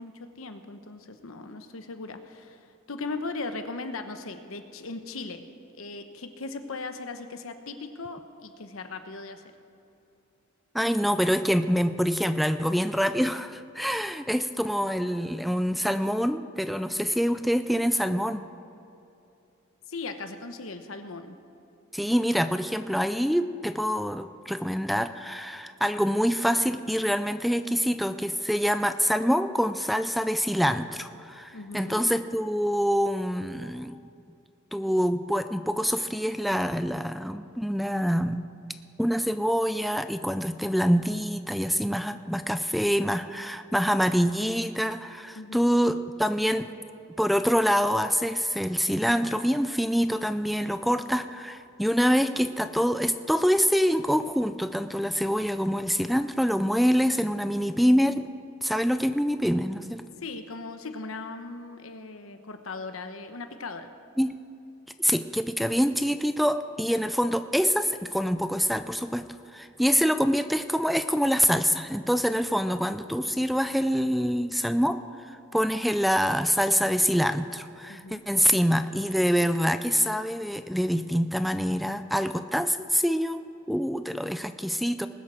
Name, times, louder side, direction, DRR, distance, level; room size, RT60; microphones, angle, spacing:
voice 1, 0.0-5.4 5.7-9.5 19.9-21.4 31.5-32.2 45.3-45.7 60.2-63.9 77.9-78.2, left 3 dB, 85° left, 8 dB, 1.0 m, -38 dB
voice 2, 10.7-18.4 21.9-33.9 34.7-38.4 39.0-46.7 47.2-58.3 58.6-60.0 64.2-64.3 65.0-85.1, equal, ahead, 11 dB, 0.3 m, -25 dB
20.0 x 7.6 x 6.2 m, 2.7 s
head